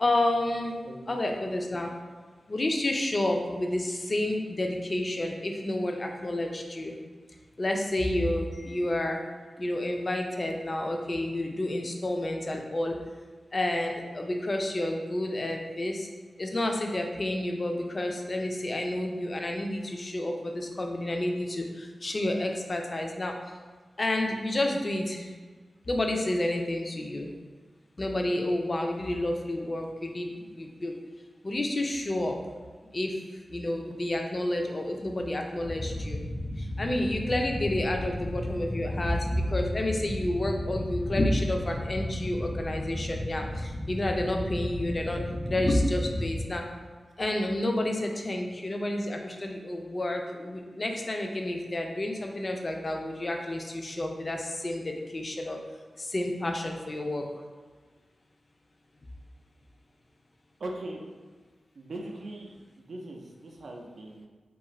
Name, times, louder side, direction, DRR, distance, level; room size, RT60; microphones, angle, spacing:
voice 1, 0.0-0.8 1.1-1.9 2.5-7.0 7.6-9.2 9.6-13.0 13.5-16.1 16.4-23.3 24.0-25.3 25.9-27.3 28.0-30.9 31.4-32.4 32.9-33.2 33.5-36.2 36.6-46.6 47.2-55.6 56.0-57.3, left 1 dB, 40° left, 2 dB, 0.4 m, -30 dB
voice 2, 0.9-1.2 60.6-61.0 61.8-64.3, right 1 dB, 75° right, 0 dB, 0.4 m, -40 dB
sound 1, 35.6-46.4, left 1 dB, 65° left, 0.7 m, -34 dB
2.5 x 2.4 x 3.0 m, 1.4 s
wide cardioid pair, 75°, 0 cm